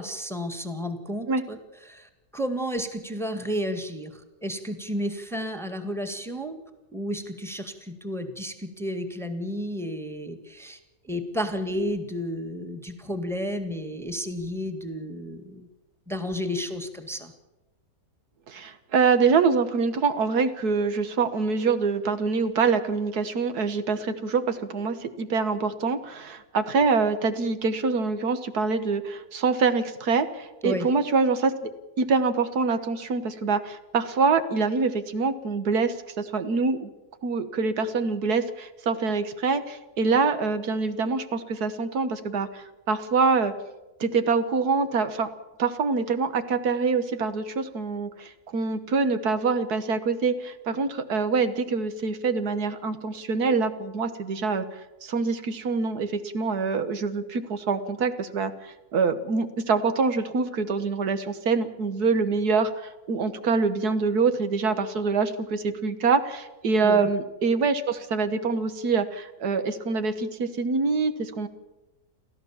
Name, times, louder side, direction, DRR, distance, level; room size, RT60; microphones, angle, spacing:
voice 1, 0.0-1.6 1.8-6.5 6.9-10.8 11.0-15.7 16.1-17.3 30.6-30.9 66.8-67.1, equal, ahead, 6 dB, 1.7 m, -32 dB
voice 2, 18.5-31.7 32.0-36.9 37.2-43.5 44.0-45.3 45.6-54.7 55.0-71.5, right 4 dB, 75° right, 10 dB, 1.8 m, -25 dB
29.0 x 13.5 x 7.2 m, 1.0 s
omnidirectional pair, 1.7 m